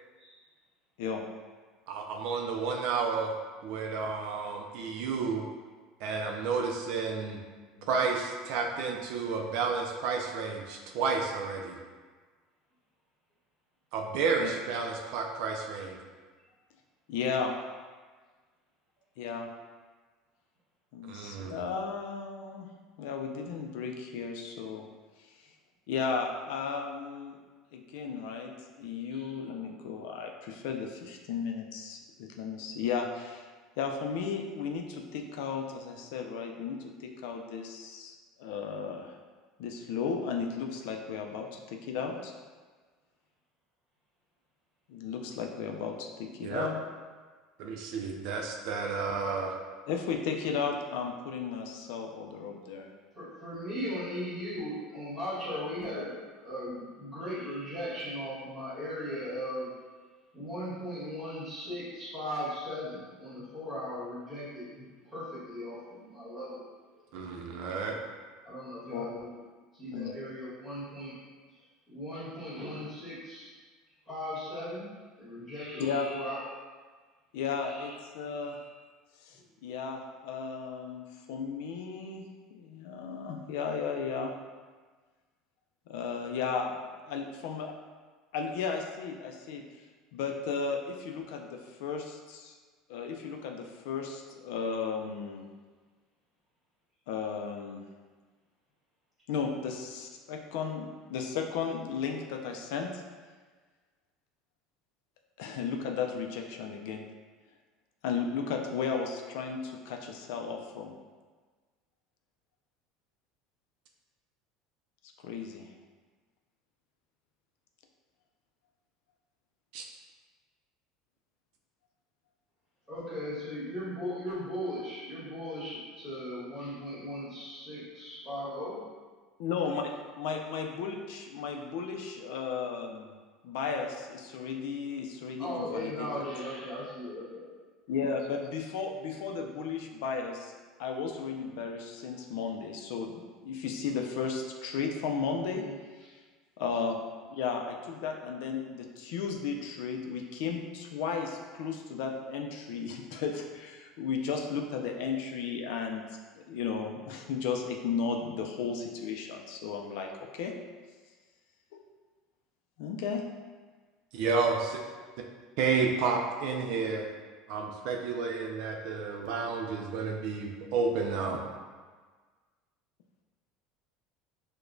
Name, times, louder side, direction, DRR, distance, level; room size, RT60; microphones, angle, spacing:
voice 1, 1.9-3.3 3.6-5.4 6.0-7.4 7.9-11.8 13.9-16.0 21.1-21.6 46.4-46.7 47.6-49.6 67.1-68.0 119.7-119.8 164.1-164.8 165.6-167.1 167.5-171.4, right 5 dB, 65° right, 2 dB, 0.3 m, -31 dB
voice 2, 17.1-17.5 19.2-19.5 20.9-22.7 23.0-24.9 25.9-27.4 27.7-28.5 28.8-33.5 33.8-39.1 39.6-42.3 44.9-46.8 49.9-52.9 68.9-69.1 69.9-70.1 75.8-76.1 77.3-78.6 79.2-82.2 82.5-84.3 85.9-87.7 88.3-89.6 90.1-92.5 92.9-95.5 97.1-97.8 99.3-103.0 105.4-107.0 108.0-110.9 115.2-115.7 129.4-133.1 133.4-136.2 137.9-140.5 140.8-145.6 146.6-147.0 147.3-156.0 156.3-160.5 161.7-161.8 162.8-163.2, left 6 dB, 80° left, 3 dB, 0.3 m, -34 dB
voice 3, 53.1-56.1 56.4-59.7 60.3-66.6 67.2-67.4 68.4-69.3 69.7-71.1 71.9-73.5 74.1-74.9 75.2-76.4 77.6-77.9 78.3-78.6 122.9-128.8 135.4-137.4 145.4-145.7, equal, 5° right, -10 dB, 1.5 m, -38 dB
4.7 x 2.1 x 2.6 m, 1.4 s
cardioid pair, 160°, 0 cm